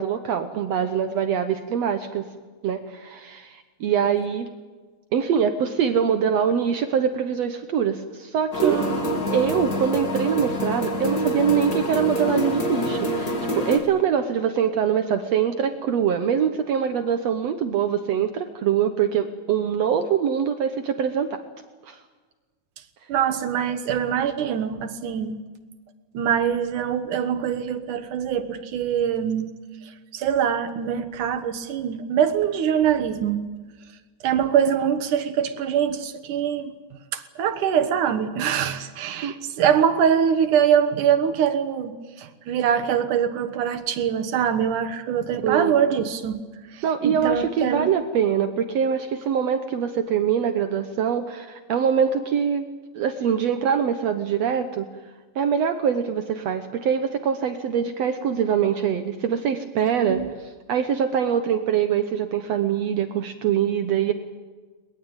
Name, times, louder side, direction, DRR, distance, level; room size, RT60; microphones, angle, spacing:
voice 1, 0.0-2.2 2.6-4.5 5.1-8.8 9.2-21.4 21.9-22.0 39.2-39.3 45.4-45.7 46.8-52.7 53.0-54.9 55.4-60.2 60.7-64.1, right 8 dB, 65° right, 8 dB, 2.0 m, -23 dB
Delayed Drops, 8.5-13.8, equal, 30° left, 2.7 m, -26 dB
voice 2, 8.6-9.2 23.1-25.4 26.1-29.5 30.1-33.5 34.2-36.7 37.1-46.4 46.7-47.9 60.1-60.3, right 8 dB, 80° right, 9 dB, 2.8 m, -23 dB
22.0 x 20.5 x 9.0 m, 1.4 s
omnidirectional pair, 3.5 m